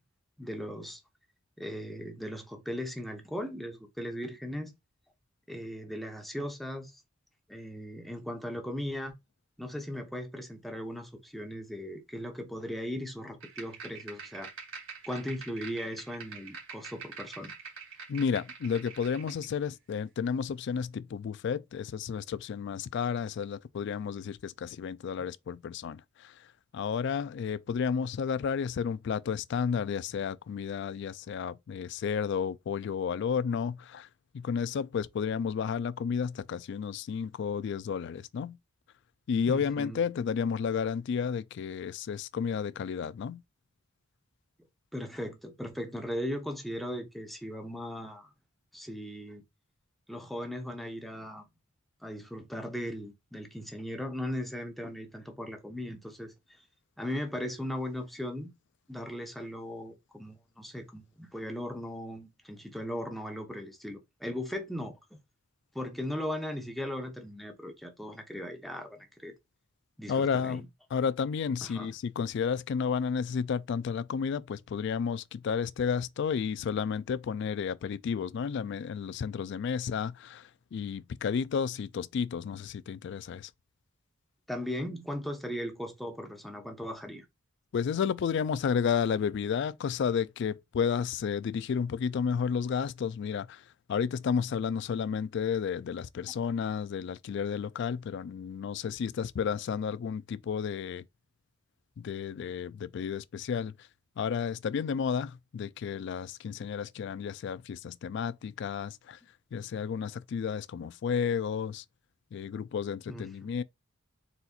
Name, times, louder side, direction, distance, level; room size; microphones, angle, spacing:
voice 1, 0.4-1.0 1.6-4.7 5.5-7.0 7.5-9.2 9.6-14.5 15.1-17.5 39.5-40.0 44.9-48.3 48.7-49.4 50.1-51.5 52.0-56.3 57.0-58.5 58.9-65.2 65.7-69.3 70.0-70.7 71.6-71.9 84.5-87.2 113.1-113.5, equal, ahead, 0.8 m, -38 dB
sound 1, 13.4-19.4, right 5 dB, 70° right, 2.0 m, -46 dB
voice 2, 18.1-26.3 26.7-34.1 34.3-38.6 39.3-43.4 70.1-70.6 70.9-83.5 87.7-93.6 93.9-101.0 102.0-103.7 104.2-109.2 109.5-111.8 112.3-113.6, left 6 dB, 55° left, 0.3 m, -32 dB
4.2 x 4.1 x 2.4 m
head